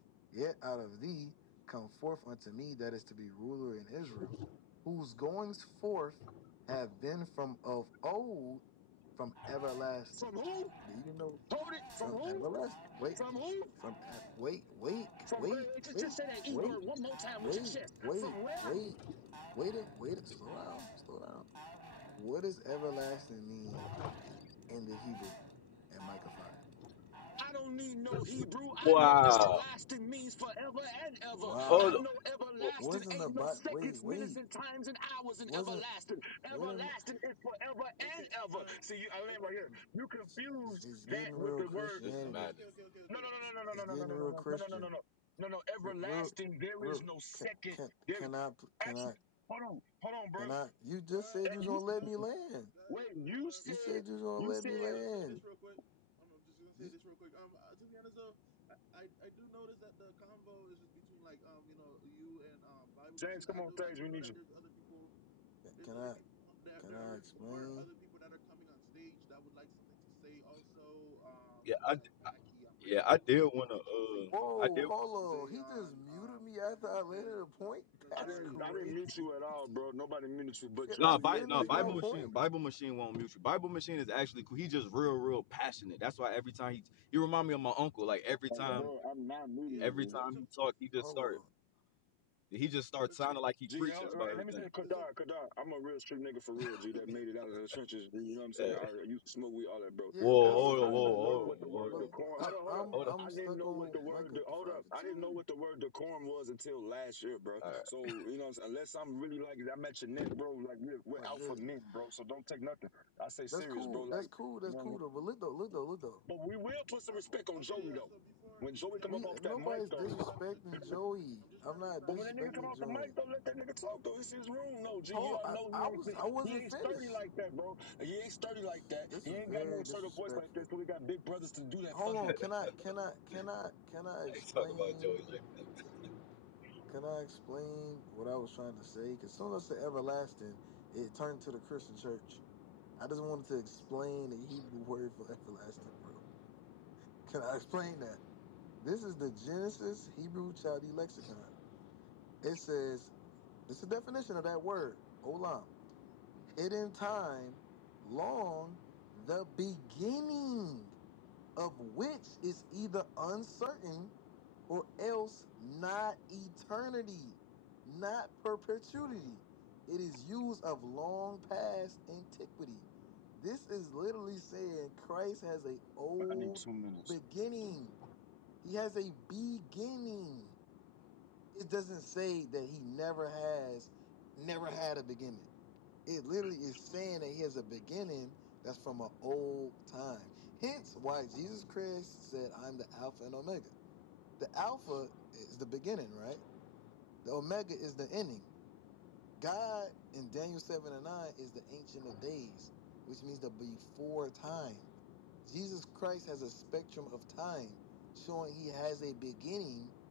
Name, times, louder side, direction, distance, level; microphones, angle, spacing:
voice 1, 0.3-1.3 1.7-4.4 4.9-6.2 6.7-8.6 9.2-10.1 10.8-11.4 12.0-13.2 13.8-15.1 15.4-15.6 15.9-16.1 16.5-16.8 17.4-17.7 18.0-18.9 19.5-21.5 22.2-23.9 24.7-25.4 25.9-26.6 31.4-32.0 32.8-34.4 35.5-35.8 36.5-36.9 40.7-42.5 43.7-44.9 45.8-46.3 46.8-47.0 47.3-47.5 47.8-47.9 48.2-48.5 48.9-49.1 50.4-52.7 53.7-55.4 56.8-56.9 65.6-66.2 66.8-67.8 74.3-77.8 78.1-78.3 78.5-78.9 80.9-82.3 91.0-91.4 100.1-101.5 101.9-102.1 102.4-104.2 104.6-105.3 111.2-111.6 113.5-116.2 119.1-123.1 125.1-127.0 129.1-130.4 131.9-135.2 136.9-140.6 140.9-142.4 143.0-146.1 147.3-148.2 148.8-151.5 152.4-153.1 153.7-155.0 155.2-155.7 156.6-157.6 158.0-158.8 159.1-160.9 161.6-164.1 164.7-167.4 167.9-169.4 169.9-172.8 173.4-176.6 177.1-177.9 178.6-180.5 181.5-183.9 184.4-185.5 186.1-188.3 188.6-193.7 194.4-196.4 197.2-198.5 199.4-202.7 203.1-204.8 205.4-207.8 208.1-209.9, left 8 dB, 65° left, 1.5 m, -43 dB
sound 1, 9.3-27.4, right 1 dB, 10° right, 2.9 m, -56 dB
voice 2, 10.1-10.7 11.5-12.5 13.2-13.7 15.3-18.7 27.4-42.0 43.1-45.0 45.4-47.8 48.1-48.3 48.8-49.1 49.5-50.5 51.4-51.8 52.9-54.0 54.4-55.0 63.2-64.3 78.2-82.0 88.5-90.2 93.7-102.9 103.2-114.3 114.7-115.0 116.3-118.1 118.6-120.1 122.1-126.2 126.4-132.3 176.2-177.2, left 4 dB, 40° left, 1.4 m, -43 dB
voice 3, 23.6-24.7 26.8-26.9 28.1-28.2 28.8-29.6 31.7-32.0 32.6-32.7 42.3-42.5 71.7-72.0 72.8-74.3 74.6-74.9 81.0-86.8 87.1-88.8 89.8-91.4 92.5-94.6 96.6-96.8 98.6-98.8 100.2-102.1 102.9-103.0 107.6-108.2 110.2-110.3 132.3-132.4 133.3-133.4 134.3-137.0 140.7-141.0 142.6-143.0 145.8-147.3 148.5-148.9 151.5-152.4 153.5-153.6 156.1-156.6 158.0-158.1 159.2-159.3 161.2-161.6 164.4-164.5 194.3-194.4 199.0-199.3 202.0-202.3 202.9-203.3 205.2-205.4 208.1-208.2, left 14 dB, 85° left, 1.3 m, -35 dB
voice 4, 38.0-38.8 39.3-39.5 42.2-43.3 51.1-52.3 52.7-53.6 54.3-55.8 56.2-58.4 58.7-65.1 65.8-73.4 73.6-74.7 75.2-76.6 77.1-77.7 78.0-79.6 81.8-82.0 82.3-82.7 84.1-84.2 89.7-90.5 93.1-93.2 94.8-95.1 96.9-97.2 100.4-101.6 101.9-102.3 102.6-104.4 117.1-117.2 117.6-121.0 121.4-122.2 122.5-122.8, right 2 dB, 30° right, 4.9 m, -58 dB
omnidirectional pair, 2.0 m